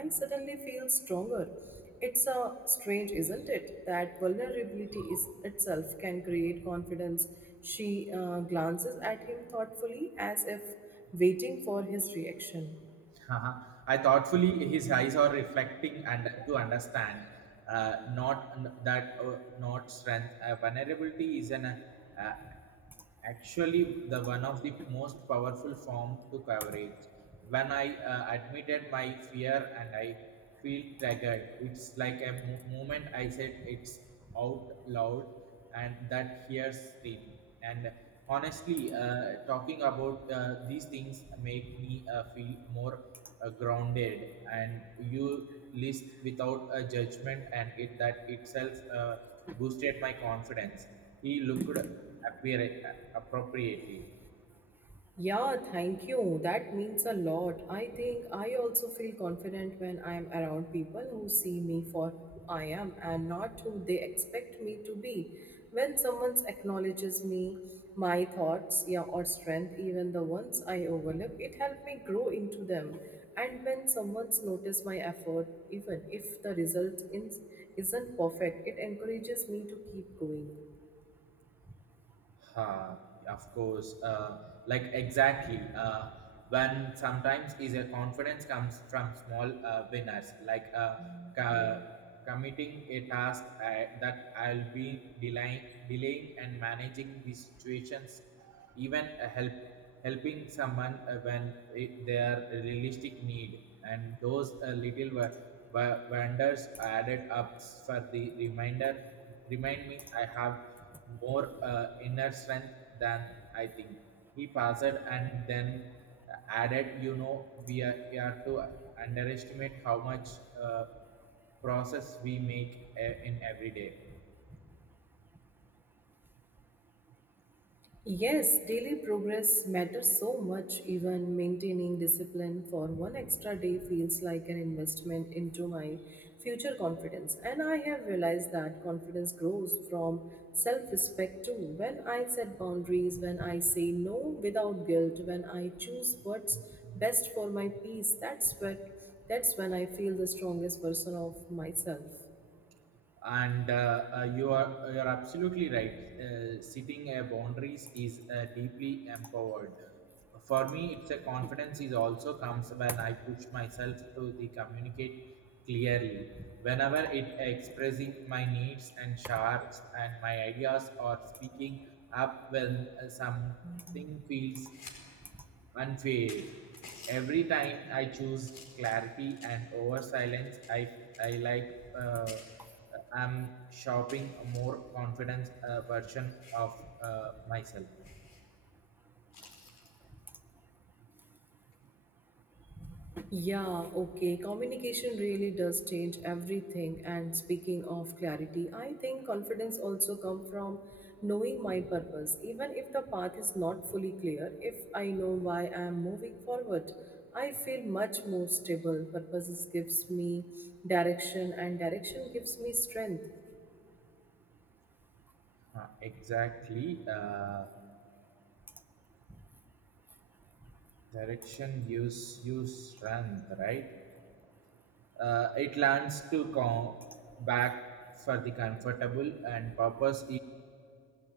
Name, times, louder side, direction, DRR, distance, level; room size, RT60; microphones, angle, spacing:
voice 1, 0.0-1.5 2.0-7.2 7.6-10.6 11.1-12.7 41.5-41.6 49.5-49.6 51.6-51.9 55.2-62.1 62.5-65.3 65.7-67.6 68.0-73.0 73.4-77.3 77.6-80.5 91.0-91.8 128.1-140.2 140.6-146.6 147.0-148.8 149.3-152.1 173.6-174.0 192.8-200.8 201.2-206.8 207.3-213.2, right 2 dB, 5° right, 5 dB, 1.6 m, -34 dB
voice 2, 13.1-17.3 17.7-21.8 22.1-22.4 23.2-27.0 27.4-30.2 30.6-34.0 34.3-35.3 35.7-37.2 37.6-38.0 38.3-43.0 43.4-49.3 49.6-50.8 51.2-51.9 52.2-54.0 82.4-86.2 86.5-91.1 91.3-91.9 92.2-99.6 100.0-105.4 105.7-109.0 109.5-110.7 111.1-112.7 113.0-114.0 114.4-115.9 116.3-120.9 121.6-124.0 146.9-147.0 153.2-159.9 160.5-165.2 165.7-166.3 166.6-171.8 172.1-173.6 173.9-174.7 175.7-176.5 177.1-182.5 182.9-187.9 215.7-217.7 221.1-223.9 225.2-227.0 227.4-227.9 228.2-230.4, right 11 dB, 65° right, 7 dB, 0.8 m, -34 dB
sound 1, 174.5-175.0 175.3-175.4 176.0-176.1 176.3-177.2 177.9-178.1 178.5-179.6 180.2-182.0 182.3-182.4 183.1-183.2 183.5-183.6 184.1-184.6 185.4-186.7 187.1-187.3 187.5-187.6 188.0-188.4 189.3-189.9 191.6-191.9, left 3 dB, 85° left, 5.2 m, -53 dB
30.0 x 18.5 x 9.2 m, 2.4 s
cardioid pair, 90°, 30 cm